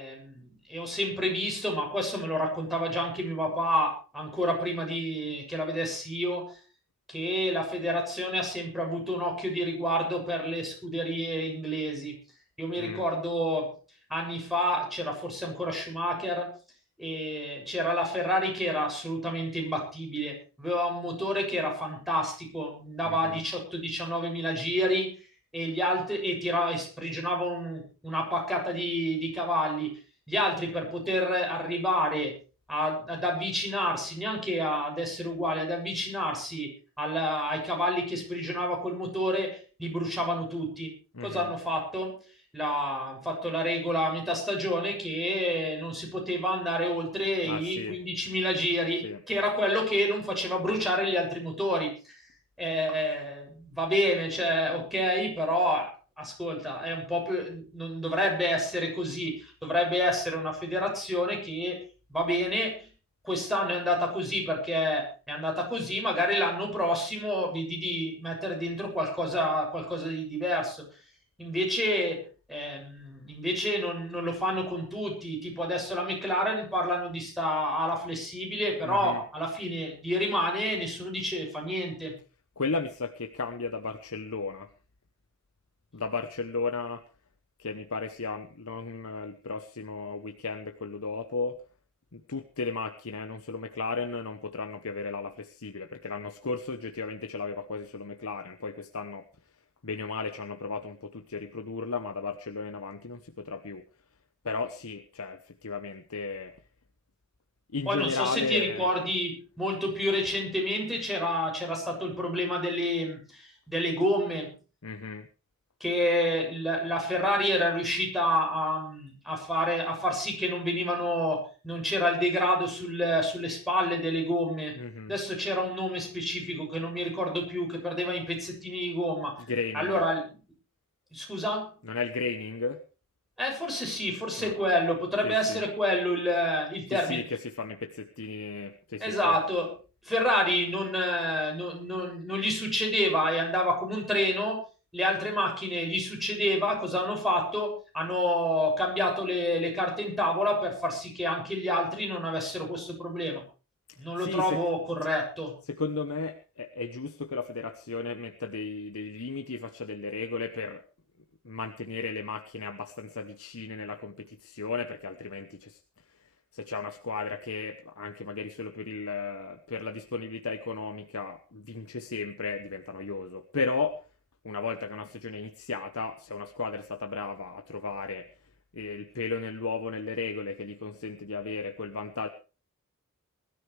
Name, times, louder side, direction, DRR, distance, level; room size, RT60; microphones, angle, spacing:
voice 1, 0.0-6.6 7.1-12.1 12.6-13.7 14.1-16.5 17.0-25.1 25.5-30.0 30.3-32.3 32.7-36.7 37.0-40.9 41.2-42.2 42.5-52.2 52.6-61.8 62.1-62.8 63.2-70.8 71.4-82.1 107.8-114.5 115.8-124.7 125.1-129.3 129.7-130.2 131.1-131.7 133.4-137.2 139.0-139.7 140.0-144.6 144.9-153.4 154.0-155.5, equal, ahead, 1 dB, 6.9 m, -29 dB
voice 2, 23.0-23.4 41.1-41.5 47.4-48.0 49.0-49.2 78.8-79.2 82.6-84.7 85.9-87.0 87.6-91.6 92.1-99.2 99.8-103.8 104.4-106.5 107.7-108.9 114.8-115.3 124.8-125.1 129.5-130.0 131.8-132.8 134.4-134.6 135.2-135.6 136.9-139.4 154.2-154.6 155.7-160.8 161.4-165.8 166.5-174.0 174.4-178.3 178.7-182.3, left 4 dB, 85° left, 7 dB, 1.0 m, -34 dB
21.0 x 13.5 x 3.3 m, 0.34 s
head